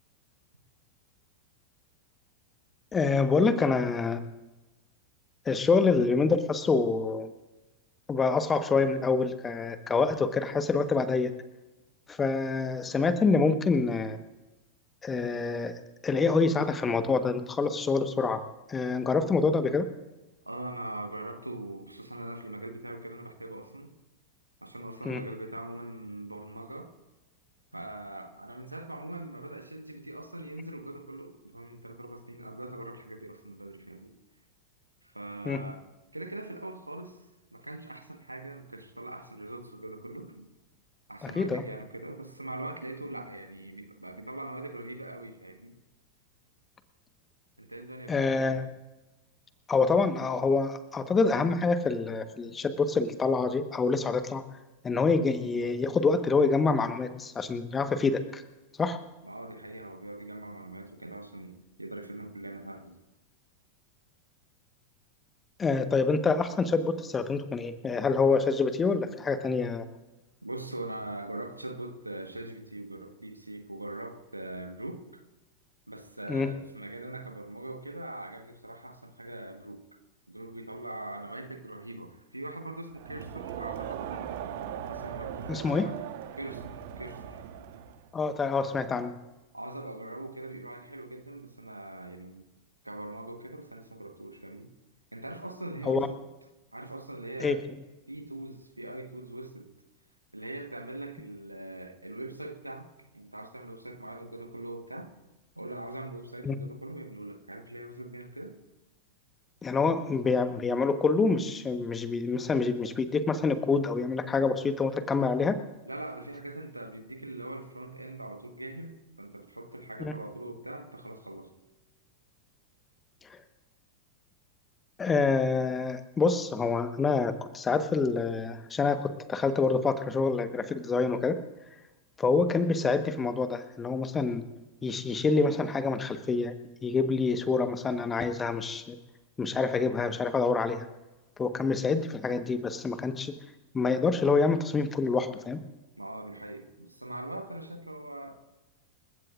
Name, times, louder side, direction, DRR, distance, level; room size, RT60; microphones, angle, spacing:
voice 1, 2.9-4.2 5.4-7.3 8.1-11.3 12.1-14.2 15.0-15.7 16.0-18.4 18.7-19.8 25.0-25.2 35.4-35.6 41.2-41.6 48.1-48.7 49.7-54.4 54.8-58.4 58.8-59.0 65.6-69.8 76.3-76.5 85.5-85.9 88.1-89.1 95.9-96.1 97.4-97.6 106.4-106.6 109.6-115.6 120.0-120.1 123.3-123.4 125.0-131.4 132.2-134.4 134.8-136.5 136.8-139.0 139.4-140.9 141.4-143.3 143.7-145.6, left 4 dB, 20° left, 10 dB, 1.3 m, -26 dB
voice 2, 20.4-24.0 24.6-26.9 27.7-34.1 35.0-35.8 36.1-37.2 37.5-40.5 41.1-45.8 47.6-48.5 52.4-52.6 59.2-63.0 70.4-75.2 75.9-80.0 80.3-84.3 84.9-85.9 86.4-87.4 89.5-92.5 92.8-94.7 95.1-96.2 96.7-97.6 98.1-99.7 100.3-105.1 105.5-108.6 115.9-121.5 146.0-148.4, right 1 dB, 85° right, 8 dB, 1.4 m, -42 dB
Crowd, 82.9-88.1, right 9 dB, 50° right, 1.2 m, -39 dB
28.5 x 16.0 x 2.5 m, 1.1 s
figure-of-eight pair, 90°, 0 cm